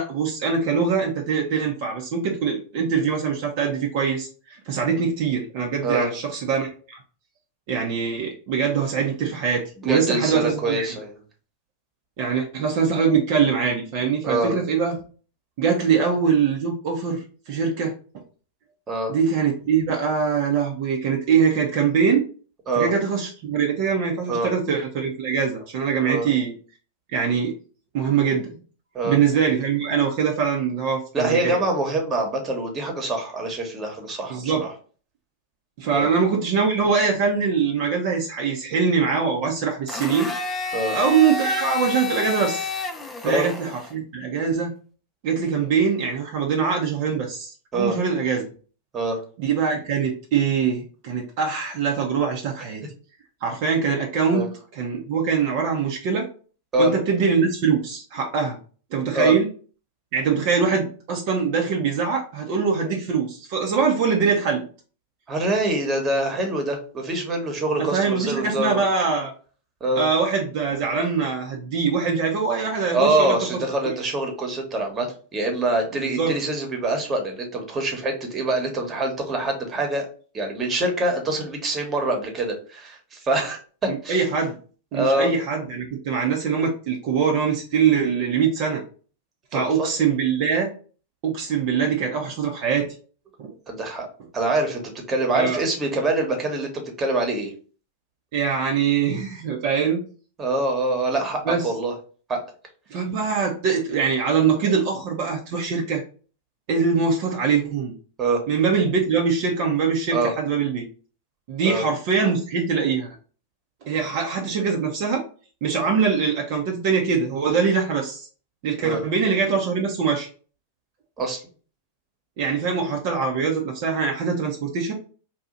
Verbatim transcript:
بُص، أنا كلغة أنت ت تنفع، بس ممكن تكون الinterview مثلًا مش هتعرف تأدّي فيه كويس، فساعدتني كتير، أنا بجد يعني آه. الشخص ده أنا يعني بجد هو ساعدني كتير في حياتي، بجد ولسه لحد دلوقتي رسالة لسه كويسة يعني. يعني إحنا أصلًا لسه لحد دلوقتي بنتكلم عادي فاهمني، فالفكرة آه. في إيه بقى، جات لي أول job offer في شركة آه. دي كانت إيه بقى، يا لهوي! كانت إيه، هي كانت campaign فكده، كده آه. هتخلص شهرين، كده، كده ما ينفعش آه. أشتغل في في في الإجازة، عشان أنا آه. جامعتي يعني مهمة جدًا آه. بالنسبة لي فاهم، أنا واخدها فعلًا اللي هو في لأ، هي كذكاء. جامعة مهمة عامةً، ودي حاجة صح، أنا شايف إنها حاجة صح بالضبط. بصراحة. آه. فأنا ما كنتش ناوي اللي هو إيه، أخلّي المجال ده يسح يسحلني معاه وأسرح بالسنين، آه. أو ممكن عشان في الإجازة بس، فهي آه. جات لي حرفيًا في الإجازة، جات لي campaign يعني إحنا مضينا عقد شهرين بس، هُم آه. شهرين إجازة. آه. دي بقى كانت إيه، كانت أحلى تجربة عِشتها في حياتي، حرفيًا كان الaccount آه. كان هو كان عبارة عن مشكلة وأنت آه. بتدّي للناس فلوس حقّها، أنت آه. متخيّل؟ يعني أنت متخيّل واحد أصلًا داخل بيزعّق هتقول له هادّيك فلوس، ف صباح الفل الدنيا اتحلّت. على الرايق، ده ده حلو ده، ما فيش منّه شغل أنت فاهم، customer ما فيش حاجة service اسمها ده. بقى آه. آآ واحد زعلان هادّيه، واحد مش عارف إيه، هو أي واحد هيخش يقول آه، لك طب أصل خُد ده خل ده فلوس. شغل الcall center عامةً، يا إما التاني التاني بالضبط. season بيبقى أسوأ، لإن أنت بتخش في حتّة إيه بقى، اللي أنت بتحاول تقنع حد بحاجة يعني من شركة اتصل بيه تسعين مرّة قبل كده، ف ومش أي حد، ومش آه. أي حد، أنا كنت مع الناس اللي هم الكبار اللي هم من ستين ل لمية سَنة، تحفة. فأقسم بالله، أقسم بالله دي كانت أوحش فترة في حياتي. عندك حق، أنا عارف أنت بتتكلم، عارف ف اسم كمان المكان اللي أنت بتتكلم عليه إيه. يعني فاهم؟ آه. آه. لأ، حقك بس. والله، حقك. فبقى ت ت يعني على النقيض الآخر بقى تروح شركة، المواصلات عليهم، آه. من باب البيت لباب الشركة، ومن باب الشركة آه. لحد باب البيت، دي آه. حرفيًا مستحيل تلاقيها، هي ح حتى الشركة ذات نفسها مش عاملة ال الأكونتات التانية كده، هو ده لينا إحنا بس، للcampaign آه. اللي جاية تقعد شهرين بس وماشية. أصلًا. يعني فاهم، وحتى العربيات ذات نفسها يعني حتى الtransportation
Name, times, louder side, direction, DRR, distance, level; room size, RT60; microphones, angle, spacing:
voice 1, 0.0-7.0 7.7-11.0 12.2-15.0 15.6-17.9 19.1-22.3 22.8-26.5 27.1-27.5 27.9-28.6 29.0-31.6 34.3-34.7 35.8-40.3 40.9-42.7 43.2-44.7 45.2-48.5 49.4-52.8 53.4-56.3 56.8-58.6 58.9-59.5 60.1-64.6 67.8-69.3 70.0-73.4 76.0-76.3 83.9-84.6 84.9-88.8 89.5-90.7 91.2-92.9 93.4-93.5 95.3-95.6 98.3-100.0 101.4-101.7 102.9-106.0 106.7-107.9 108.5-110.9 111.5-113.1 113.9-115.2 115.6-118.3 118.6-120.3 122.4-124.9, right 6 dB, 55° right, 0 dB, 0.7 m, -23 dB
voice 2, 9.8-11.1 14.2-14.6 18.9-19.1 22.7-22.9 24.3-24.5 26.0-26.3 28.9-29.2 31.1-34.7 35.9-36.1 40.7-41.0 43.2-43.5 47.7-48.0 48.9-49.2 54.3-54.5 56.7-56.9 59.1-59.3 65.3-68.8 69.8-70.0 72.9-80.1 80.3-84.2 84.9-85.3 89.5-89.9 93.7-94.1 94.3-97.5 100.4-101.9 102.3-102.4 108.2-108.4 110.1-110.3 111.6-111.9 118.8-119.0 121.2-121.4, right 2 dB, 25° right, 2 dB, 1.1 m, -24 dB
Domestic sounds home sounds, 39.9-43.9, left 4 dB, 15° left, 0.5 m, -30 dB
2.8 x 2.3 x 3.7 m, 0.40 s
hypercardioid pair, 100°, 0 cm